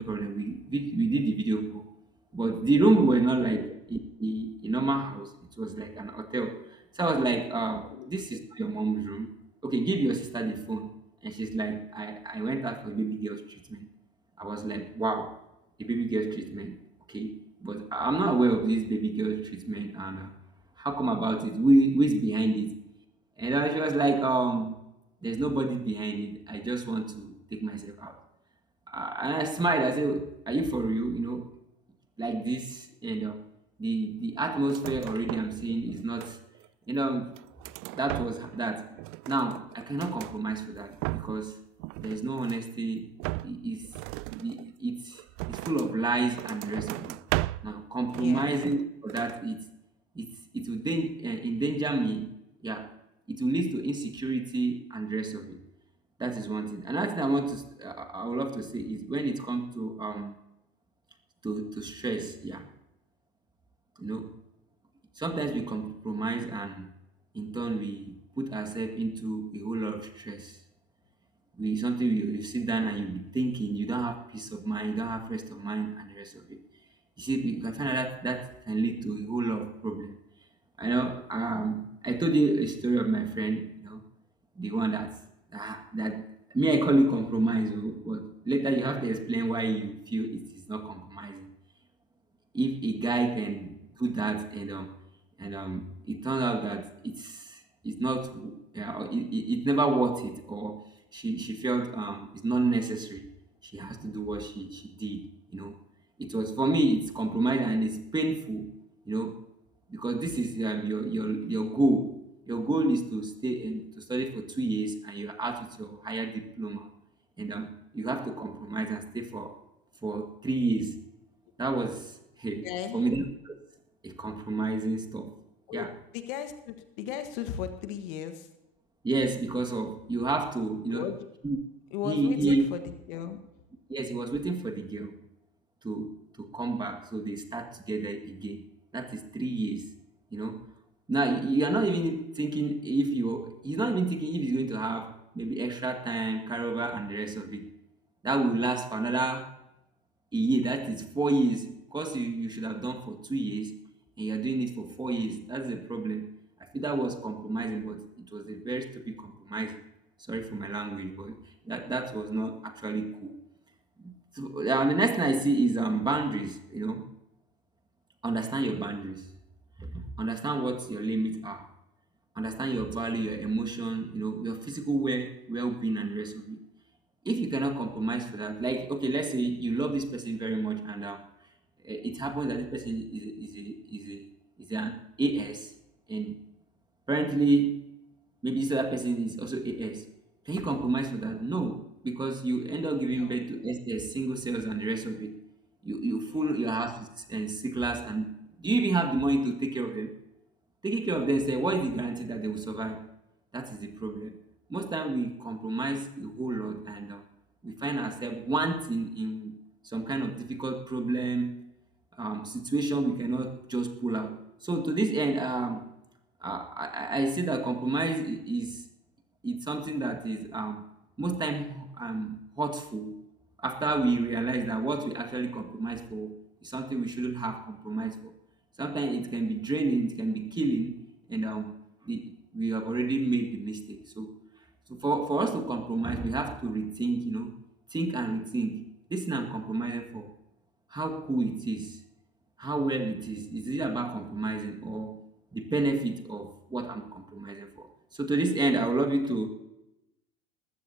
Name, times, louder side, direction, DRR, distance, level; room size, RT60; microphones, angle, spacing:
voice 1, 0.0-1.9 2.3-3.6 4.2-9.3 9.6-10.9 11.2-13.9 14.4-15.3 15.8-16.8 17.1-20.3 20.8-22.7 23.4-24.8 25.2-28.2 28.9-31.5 32.2-33.4 33.8-36.4 36.9-37.3 37.9-38.9 39.3-41.6 42.0-43.1 43.4-43.9 44.4-45.2 45.5-47.2 47.6-49.7 50.2-52.3 52.6-52.9 53.3-55.6 56.2-60.4 61.4-62.7 64.0-64.4 65.2-66.9 67.3-70.6 71.6-76.6 77.2-80.2 80.8-84.0 84.6-85.2 85.5-91.5 92.5-94.9 95.4-100.8 101.1-103.2 103.6-105.8 106.2-108.7 109.1-109.4 109.9-112.2 112.5-116.9 117.4-119.5 120.0-121.0 121.6-122.7 122.9-123.6 124.0-125.3 125.7-125.9 129.0-131.0 131.4-131.6 132.0-132.7 133.9-135.2 135.8-136.1 136.4-138.6 138.9-139.9 140.3-140.6 141.1-147.7 148.2-149.5 150.3-153.8 154.2-156.3 156.6-159.8 160.3-161.4 161.6-163.3 164.0-167.1 168.2-169.3 169.8-171.7 172.4-176.6 177.3-181.2 181.8-184.3 184.7-185.7 186.1-186.4 187.1-187.8 188.4-190.1 190.5-195.4 195.8-200.1 200.8-203.1 203.5-204.4 204.7-207.2 207.6-209.6 209.8-211.6 212.2-215.9 216.4-218.8 219.4-220.8 221.2-223.1 223.6-228.3 228.8-230.9 231.3-231.7 232.0-232.2 232.5-234.4 234.9-237.5 237.9-240.3 240.9-242.0 242.6-245.2 245.5-247.9 248.2-249.5, right 2 dB, 15° right, 4 dB, 1.9 m, -30 dB
sound 1, 34.6-35.6 35.9-36.7 37.2-38.6 38.9-40.4 40.8-41.5 41.8-42.7 43.2-46.0 46.4-47.8 48.1-48.8 49.1-49.4, right 22 dB, 50° right, 0.4 m, -36 dB
voice 2, 48.2-48.5 93.5-93.6 122.6-123.1 125.7-128.5 130.9-131.3 131.9-133.5 193.1-193.4 196.3-196.6, left 9 dB, 65° left, 9 dB, 1.6 m, -37 dB
20.5 x 15.0 x 2.8 m, 0.89 s
hypercardioid pair, 85°, 29 cm